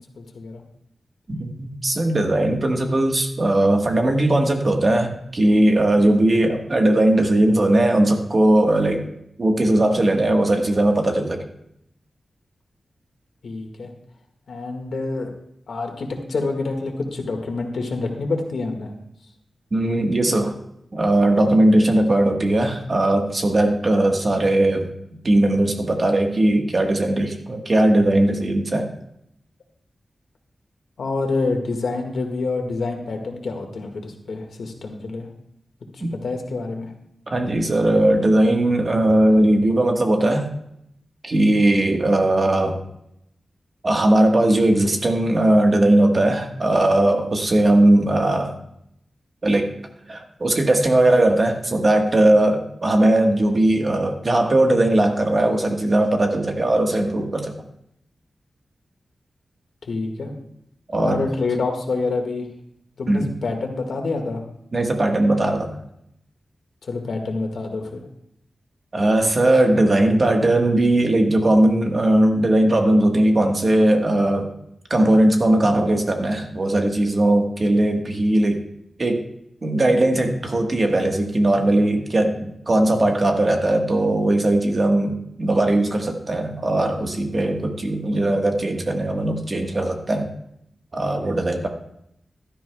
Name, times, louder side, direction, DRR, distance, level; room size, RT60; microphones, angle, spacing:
voice 1, 0.2-0.6 13.4-13.9 14.5-15.3 15.7-18.9 31.0-35.3 36.1-36.9 59.8-60.4 61.0-62.5 63.0-64.4 66.8-68.0, left 3 dB, 80° left, 3 dB, 1.8 m, -27 dB
voice 2, 1.3-9.0 9.4-11.4 19.7-20.5 20.9-24.9 25.2-28.9 36.0-36.1 37.3-40.5 41.2-42.8 43.8-48.5 49.4-49.7 50.1-57.6 60.9-61.2 63.1-63.3 64.7-65.7 68.9-74.5 74.9-78.6 79.0-79.2 79.6-90.3 90.9-91.7, right 1 dB, 35° right, 3 dB, 1.4 m, -19 dB
16.0 x 12.0 x 2.3 m, 0.76 s
wide cardioid pair, 145°, 0 cm